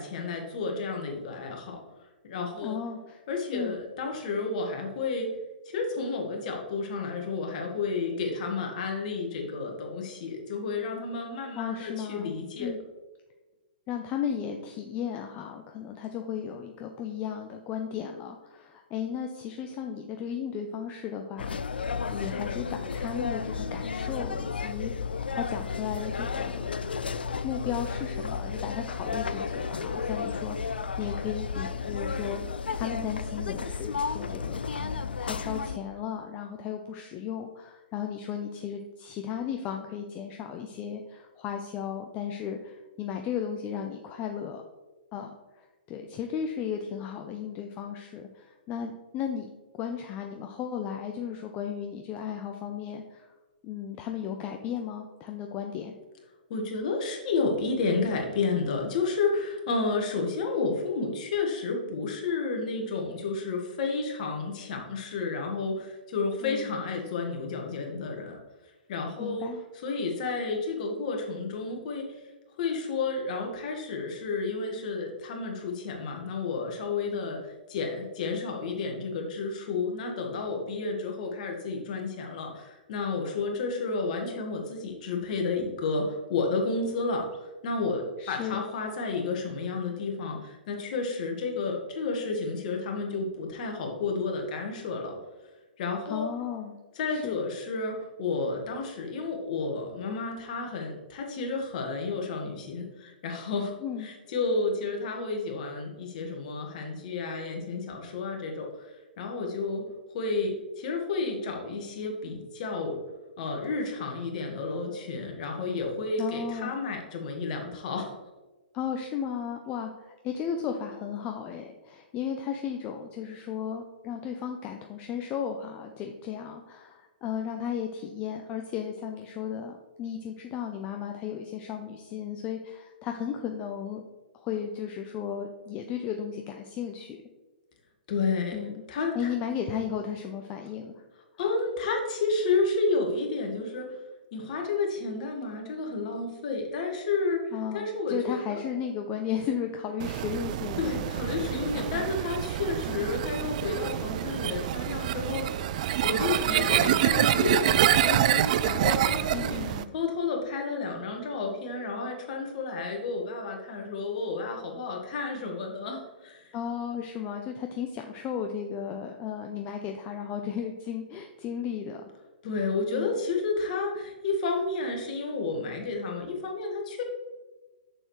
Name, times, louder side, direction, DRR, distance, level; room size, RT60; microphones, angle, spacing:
voice 1, 0.0-1.8 2.2-2.8 3.3-5.3 5.7-12.7 56.5-68.4 68.9-69.5 69.8-72.0 72.6-87.3 87.6-95.2 95.8-96.3 97.0-103.7 104.0-113.0 113.4-118.2 138.1-139.3 141.4-144.0 144.3-148.6 150.8-166.5 172.4-177.0, left 4 dB, 50° left, 2 dB, 1.7 m, -31 dB
voice 2, 2.6-3.2 3.5-3.8 11.5-12.8 13.9-26.7 27.4-44.6 45.1-49.5 49.8-53.3 53.6-55.9 66.4-66.7 69.2-69.6 88.2-88.6 96.1-96.7 97.1-97.4 103.8-104.1 116.2-116.8 118.7-134.0 134.3-137.2 138.5-138.8 139.1-141.0 147.5-151.1 151.3-152.0 152.9-153.0 159.3-159.9 166.5-172.0 172.9-173.1, left 8 dB, 30° left, 4 dB, 0.6 m, -35 dB
sound 1, 21.4-35.8, left 5 dB, 80° left, 0.4 m, -33 dB
sound 2, 150.0-159.8, right 12 dB, 45° right, 0.3 m, -26 dB
7.4 x 6.6 x 3.2 m, 1.2 s
figure-of-eight pair, 120°, 5 cm